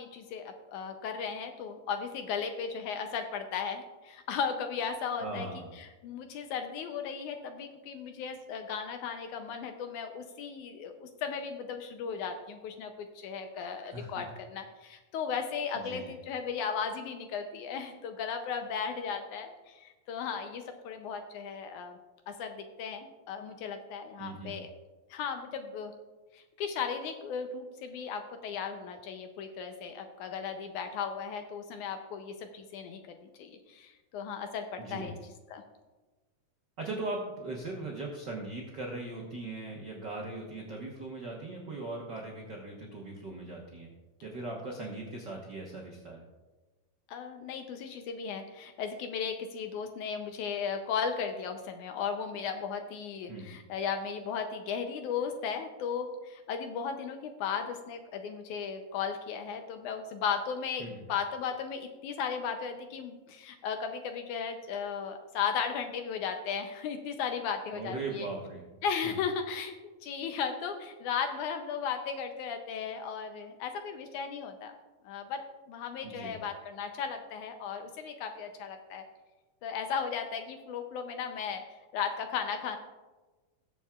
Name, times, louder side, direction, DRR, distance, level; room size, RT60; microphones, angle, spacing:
voice 1, 0.0-5.5 5.8-22.0 22.3-24.7 25.1-25.9 26.3-35.2 35.5-35.6 47.1-68.3 68.8-69.7 70.0-74.7 75.0-75.4 75.7-79.0 79.6-81.6 81.9-82.8, left 6 dB, 75° left, 6 dB, 1.9 m, -36 dB
voice 2, 5.2-5.7 13.8-14.2 15.7-16.2 24.2-24.6 34.8-35.1 36.8-43.9 44.2-46.2 53.3-53.5 60.8-61.0 67.7-68.6 69.0-69.1 76.0-76.3, right 2 dB, 80° right, -2 dB, 0.9 m, -39 dB
20.5 x 7.1 x 2.4 m, 1.2 s
omnidirectional pair, 3.9 m